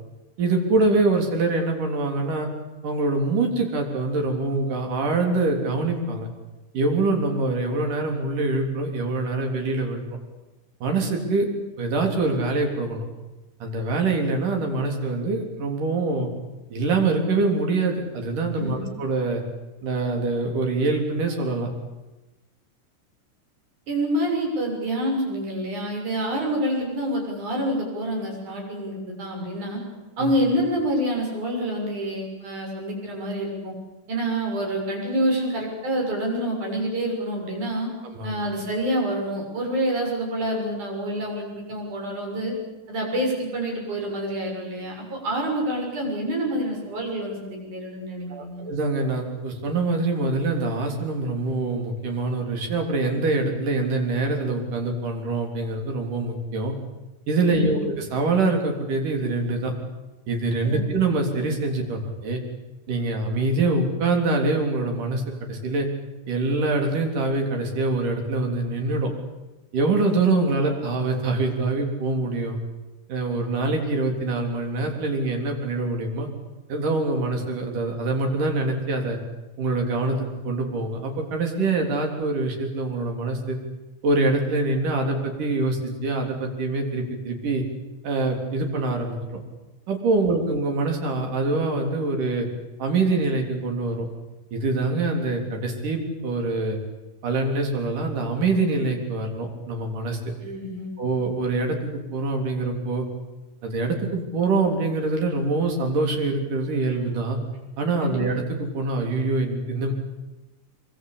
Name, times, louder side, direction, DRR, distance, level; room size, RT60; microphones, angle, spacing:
voice 1, 0.4-2.5 2.8-6.3 6.7-10.0 10.8-11.5 11.8-13.1 13.6-16.3 16.7-19.4 19.8-21.7 30.2-30.3 38.0-38.3 48.3-56.7 57.3-59.7 60.3-62.4 62.9-65.9 66.3-69.1 69.7-72.6 73.1-76.3 76.7-79.2 79.6-83.6 84.0-87.6 88.0-89.4 89.9-92.5 92.8-94.1 94.5-96.8 97.2-100.2 101.0-103.1 103.6-107.4 107.8-109.9, right 3 dB, 90° right, 3 dB, 5.2 m, -24 dB
voice 2, 23.9-29.8 30.2-33.7 34.1-37.9 38.2-42.5 42.9-48.6 57.4-57.8 60.6-60.8 100.4-100.9 108.0-108.2, right 1 dB, 70° right, 0 dB, 8.3 m, -27 dB
25.5 x 22.5 x 8.7 m, 1.1 s
omnidirectional pair, 3.6 m